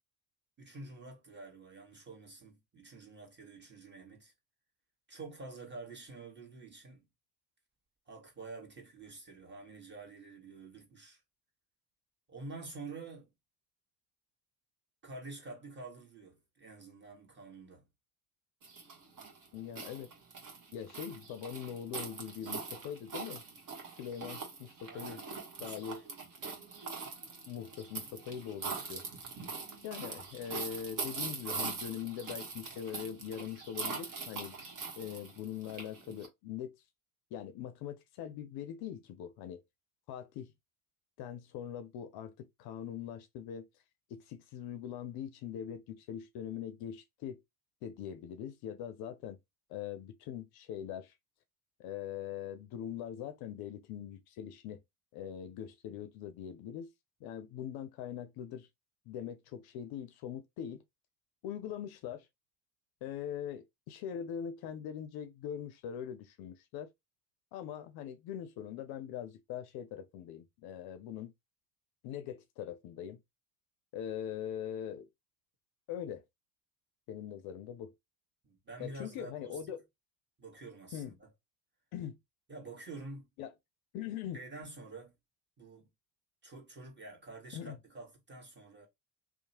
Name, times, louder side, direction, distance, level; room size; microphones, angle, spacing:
voice 1, 0.6-4.3 5.1-7.1 8.1-11.2 12.3-13.3 15.0-17.8 24.9-25.3 25.5-26.6 78.4-79.6 80.4-81.3 82.5-83.3 84.3-85.1 85.6-85.9 86.4-88.9, right 3 dB, 25° right, 1.2 m, -48 dB
sound 1, 18.6-36.3, right 4 dB, 40° right, 1.1 m, -42 dB
voice 2, 19.5-20.1 20.7-23.4 24.0-25.2 25.6-26.0 27.5-29.0 29.8-34.6 35.0-36.8 37.3-39.6 40.1-40.5 41.2-43.7 44.1-47.4 47.8-49.4 49.7-51.1 51.8-54.8 55.1-56.9 57.2-58.7 59.1-60.8 61.4-62.3 63.0-66.9 67.5-71.3 72.0-73.2 73.9-75.1 75.9-76.2 77.1-77.9 78.8-79.8 80.9-81.1 81.9-82.2 83.4-83.5 83.9-84.4 87.5-87.8, left 9 dB, 55° left, 0.5 m, -42 dB
2.9 x 2.1 x 2.8 m
hypercardioid pair, 70°, 46 cm